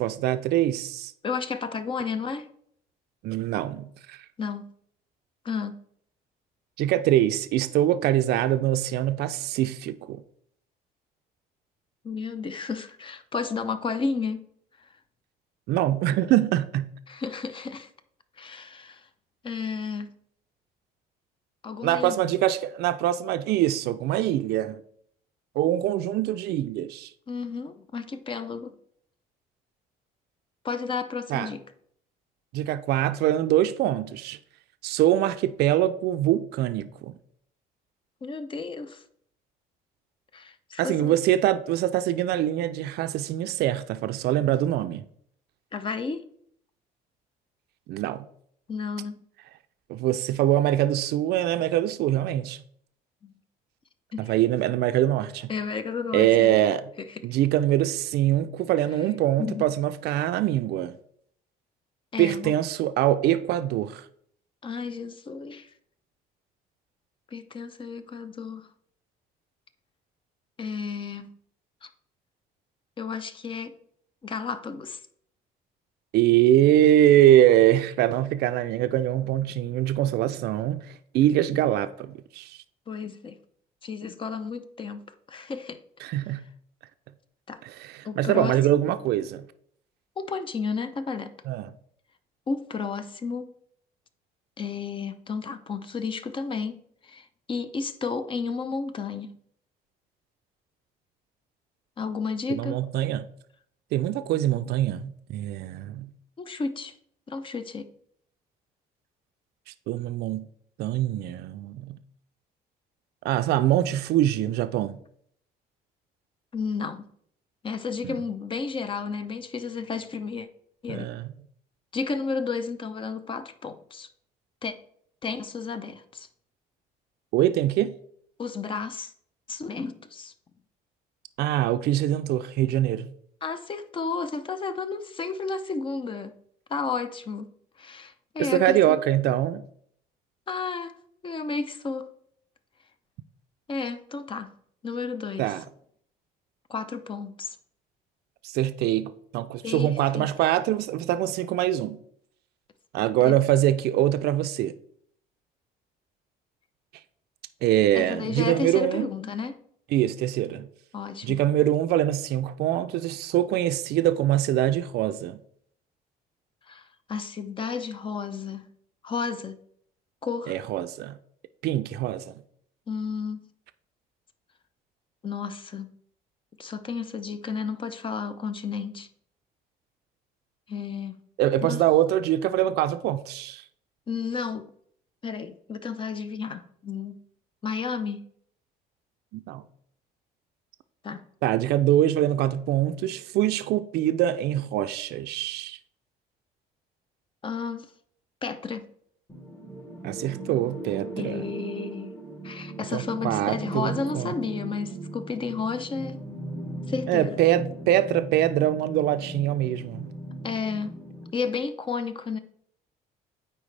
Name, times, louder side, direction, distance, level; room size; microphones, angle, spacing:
voice 1, 0.0-1.1 3.2-4.2 6.8-10.2 15.7-16.9 21.8-24.8 25.6-27.1 31.3-31.5 32.5-34.4 34.8-37.1 40.8-45.0 47.9-48.3 49.9-52.6 54.2-55.5 56.1-56.8 57.2-60.9 62.2-64.0 76.1-82.6 86.0-86.4 87.6-89.4 91.5-91.7 102.5-103.2 103.9-106.1 109.9-110.5 110.8-112.0 113.2-115.0 118.0-118.1 120.9-121.3 127.3-127.9 131.4-133.1 138.4-139.6 145.4-145.6 148.4-152.0 152.9-154.7 157.6-159.1 159.9-160.7 161.2-165.4 170.5-171.2 171.6-172.3 181.4-183.6 189.3-189.6 191.4-195.8 200.0-201.4 202.9-204.3 207.1-210.1, right 13 dB, 70° right, 0.4 m, -24 dB
voice 2, 1.2-2.5 4.4-4.6 5.4-5.8 12.0-14.4 14.8-14.9 17.1-17.9 18.4-19.1 19.4-20.1 21.6-22.2 27.3-28.8 30.6-31.6 38.2-39.0 40.3-41.2 45.7-46.3 48.7-49.2 53.2-53.3 54.1-54.3 55.5-56.6 57.2-57.3 59.4-59.6 62.1-62.5 64.6-65.7 67.3-68.7 70.6-71.3 71.8-71.9 73.0-73.8 74.2-75.0 82.9-83.4 83.8-85.8 87.5-87.6 88.0-88.6 90.2-91.3 92.5-93.5 94.6-99.3 102.0-102.8 106.4-106.9 107.3-107.9 116.5-117.1 117.6-120.5 120.8-121.0 121.9-124.1 124.6-124.7 125.2-126.3 128.4-129.1 129.5-130.3 133.4-136.3 136.7-137.5 137.8-139.0 140.5-140.9 141.2-142.1 143.7-144.5 144.8-145.5 146.7-147.6 149.6-150.3 153.2-153.4 158.0-159.6 160.9-161.4 166.7-168.7 169.0-169.6 170.2-170.6 172.9-173.5 175.2-175.9 176.6-179.1 180.7-181.2 181.6-181.8 184.1-184.7 185.2-187.2 187.6-188.2 191.0-191.2 197.4-197.9 198.4-198.9 201.2-202.1 202.4-206.2 206.9-207.5 210.4-211.0 211.3-212.4, left 5 dB, 30° left, 0.6 m, -32 dB
sound 1, 199.3-211.3, right 2 dB, 15° left, 1.3 m, -38 dB
8.7 x 4.5 x 3.3 m
cardioid pair, 110°, 17 cm